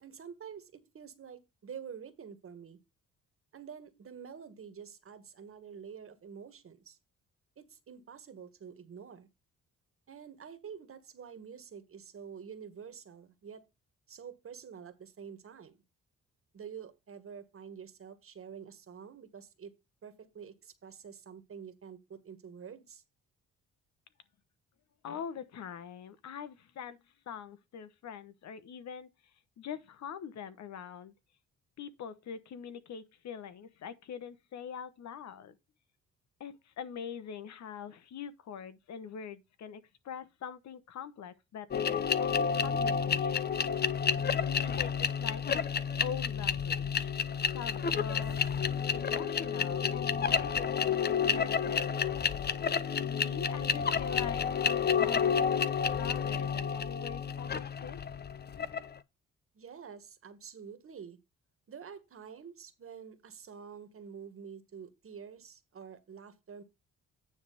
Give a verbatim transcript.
And sometimes it feels like they were written for me. And then the melody just adds another layer of emotions. It's impossible to ignore. And I think that's why music is so universal, yet so personal at the same time. Do you ever find yourself sharing a song because it perfectly expresses something you can't put into words? All the time. I've sent songs to friends or even just hummed them around people to communicate feelings I couldn't say out loud. It's amazing how few chords and words can express something complex better than any conversation. Music is like its own language, somehow emotional and beautiful. For me, I just feel like some songs speak louder than any words ever could. Yes, absolutely. There are times when a song can move me to tears or laughter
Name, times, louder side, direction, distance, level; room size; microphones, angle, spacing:
voice 1, 0.0-2.8 3.5-7.0 7.6-9.3 10.1-13.6 14.1-15.8 16.5-19.7 20.0-23.0 59.5-61.2 61.7-66.6, right 7 dB, 45° right, 1.7 m, -48 dB
voice 2, 25.0-29.1 29.6-31.1 31.8-35.6 36.4-43.6 44.4-45.6 46.0-47.1 47.5-48.4 48.9-52.3 53.1-58.1, left 7 dB, 65° left, 1.1 m, -44 dB
sound 1, 41.7-58.9, left 7 dB, 35° left, 0.7 m, -30 dB
9.6 x 3.4 x 6.7 m
cardioid pair, 90°, 30 cm